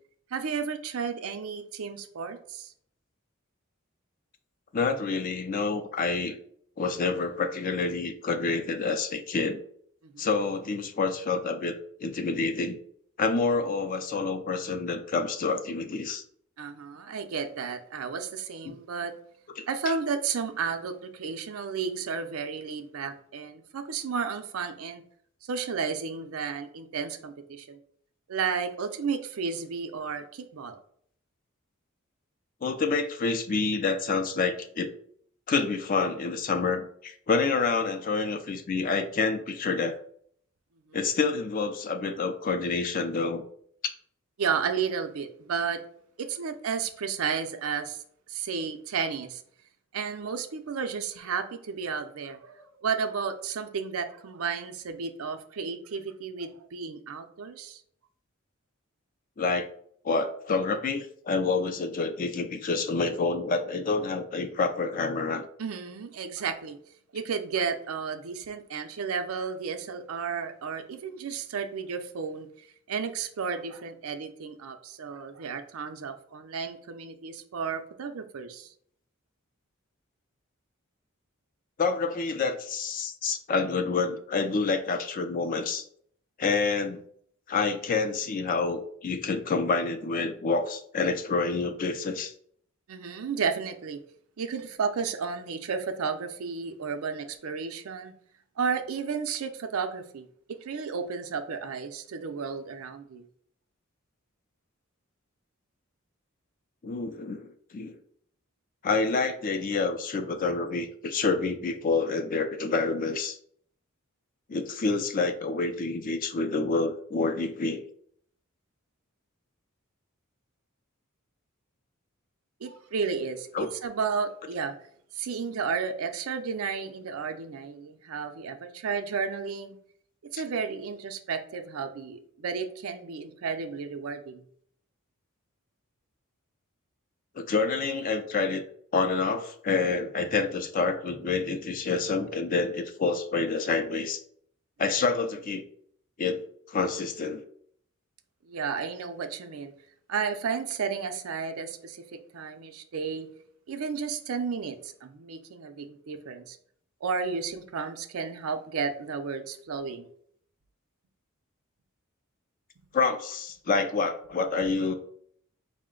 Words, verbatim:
Have you ever tried any team sports? Not really. No, I was never particularly coordinated as a kid. Mhm. So team sports felt a bit intimidating. I'm more of a solo person that comes to activities. Uh-huh, I get that. I was the same, but I found that some adult recreational leagues are very laid back and focus more on fun and socializing than intense competition, like ultimate frisbee or kickball. Ultimate frisbee, that sounds like it could be fun in the summer. Running around and throwing a frisbee, I can picture that. It Mhm. still involves a bit of coordination though. Yeah, a little bit, but it's not as precise as, say, tennis. And most people are just happy to be out there. What about something that combines a bit of creativity with being outdoors? Like what? Photography? I've always enjoyed taking pictures on my phone, but I don't have a proper camera. Hmm, exactly. You could get a decent entry level D S L R or even just start with your phone and explore different editing apps. So there are tons of online communities for photographers. Photography, that's a good one. I do like capturing moments. And I can see how you could combine it with walks and exploring new places. Mm-hmm, definitely. You could focus on nature photography, urban exploration, or even street photography. It really opens up your eyes to the world around you. Mm. I like the idea of street photography, observing people and their environments. It feels like a way to engage with the world more deeply. It really is. It's about, yeah, seeing the or- extraordinary in the ordinary. Have you ever tried journaling? It's a very introspective hobby, but it can be incredibly rewarding. Journaling, I've tried it on and off, and I tend to start with great enthusiasm and then it falls by the sideways. I struggle to keep it consistent. Yeah, I know what you mean. I find setting aside a specific time each day, even just ten minutes, uh, making a big difference. Or using prompts can help get the words flowing. Prompts, like what? What are you?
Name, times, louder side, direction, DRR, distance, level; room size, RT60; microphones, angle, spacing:
voice 1, 0.3-2.7 10.0-10.3 16.6-19.1 19.7-25.0 25.4-27.8 28.3-30.8 40.9-41.0 44.4-45.8 46.2-48.0 48.3-49.4 49.9-57.8 65.6-66.8 67.1-72.5 72.9-78.7 92.9-94.0 94.4-98.1 98.6-100.3 100.6-103.2 122.6-124.7 125.1-129.8 130.3-134.4 148.4-149.7 150.1-153.3 153.7-156.6 157.0-160.1 164.6-164.7, right 5 dB, 90° right, 8 dB, 0.5 m, -32 dB
voice 2, 4.7-6.4 6.8-9.6 10.2-11.8 12.0-12.8 13.2-16.2 18.7-18.8 19.6-19.9 32.6-34.9 35.5-39.9 40.9-43.4 59.4-59.7 60.0-65.4 81.8-85.8 86.4-87.0 87.5-92.3 106.8-107.9 108.8-113.4 114.5-117.8 123.5-123.7 137.4-138.6 138.9-144.2 144.8-145.6 146.2-146.4 146.7-147.4 162.9-164.9, left 4 dB, 40° left, 8 dB, 0.4 m, -28 dB
4.9 x 2.1 x 3.7 m, 0.62 s
head